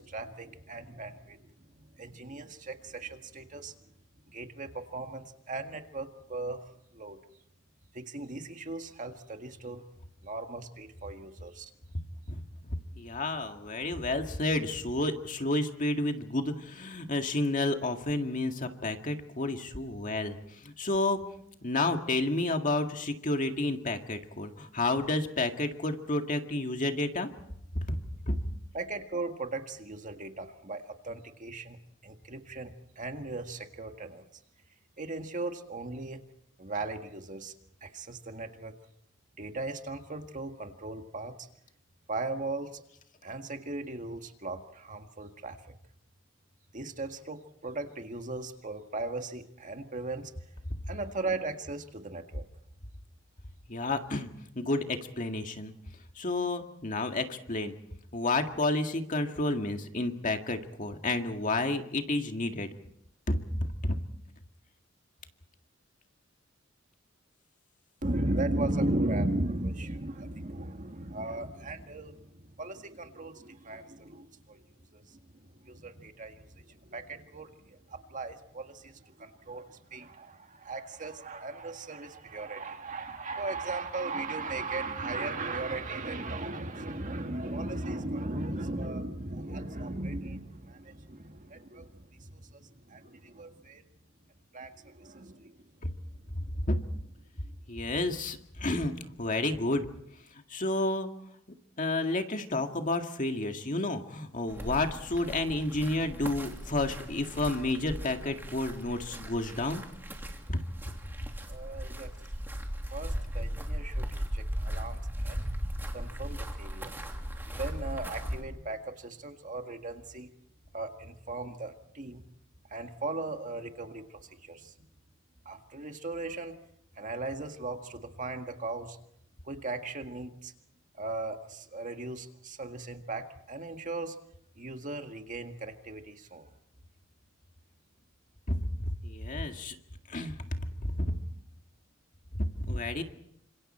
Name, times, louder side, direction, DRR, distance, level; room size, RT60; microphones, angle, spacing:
voice 1, 0.0-3.7 4.3-7.2 7.9-9.8 10.2-11.7 28.7-31.8 32.0-34.3 35.0-36.2 36.6-37.5 37.8-38.7 39.4-41.5 42.1-42.8 43.2-45.8 46.7-50.3 50.9-52.5 68.0-74.6 74.9-93.8 94.5-95.5 96.4-96.6 97.4-97.5 111.5-112.1 112.9-115.5 115.9-116.9 117.5-120.3 120.7-122.2 122.7-124.7 125.5-126.6 127.0-129.0 129.4-130.5 130.9-134.2 134.6-136.5, right 2 dB, 40° right, 6 dB, 1.8 m, -37 dB
voice 2, 13.0-20.4 20.6-21.2 21.6-27.3 27.9-28.0 28.3-28.4 53.7-54.3 54.6-55.7 56.2-57.7 58.1-62.7 63.3-63.4 63.8-64.0 96.7-96.8 97.7-99.9 100.5-101.1 101.8-109.8 110.5-110.6 138.5-138.6 139.0-139.8 140.1-140.4 141.0-141.2 142.3-143.0, left 2 dB, 40° left, 5 dB, 2.0 m, -30 dB
Walking gravel, 104.5-118.4, equal, 10° right, 2.9 m, -37 dB
29.5 x 26.5 x 4.4 m, 0.72 s
head